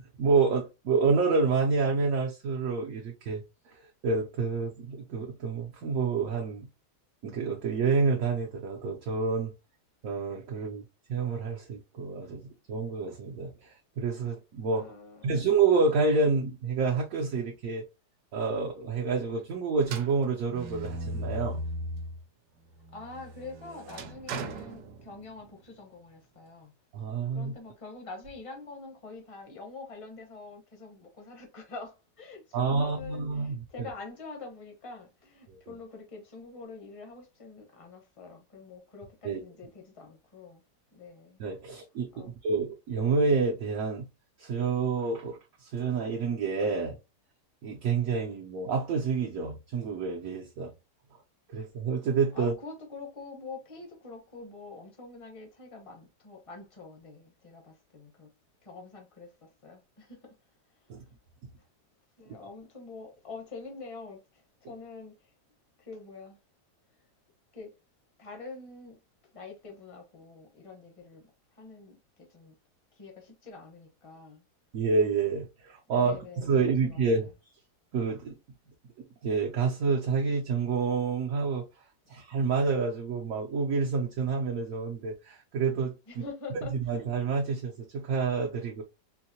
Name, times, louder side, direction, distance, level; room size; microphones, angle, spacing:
voice 1, 0.2-6.7 7.2-9.5 10.0-10.8 11.1-14.9 15.2-17.8 18.3-21.6 26.9-27.5 32.5-33.9 35.5-35.7 39.2-39.4 41.4-44.1 44.4-47.0 47.6-50.7 51.5-52.5 60.9-61.1 61.4-61.5 62.3-62.4 74.7-77.3 77.9-78.3 79.0-81.7 82.1-86.0 86.5-86.6 86.9-88.8, right 4 dB, 65° right, 1.0 m, -28 dB
voice 2, 14.7-15.3 22.9-26.7 27.3-40.6 40.9-41.4 42.1-42.3 52.3-58.3 58.6-60.3 60.9-61.0 61.6-61.7 62.2-65.3 65.8-66.4 67.5-67.8 68.2-69.0 69.3-71.2 71.5-72.6 72.9-74.4 75.9-77.3 86.1-87.0, left 3 dB, 25° left, 0.7 m, -45 dB
sound 1, 19.8-22.2 22.7-25.5, right 1 dB, 80° right, 1.3 m, -38 dB
4.5 x 2.0 x 2.8 m
omnidirectional pair, 1.8 m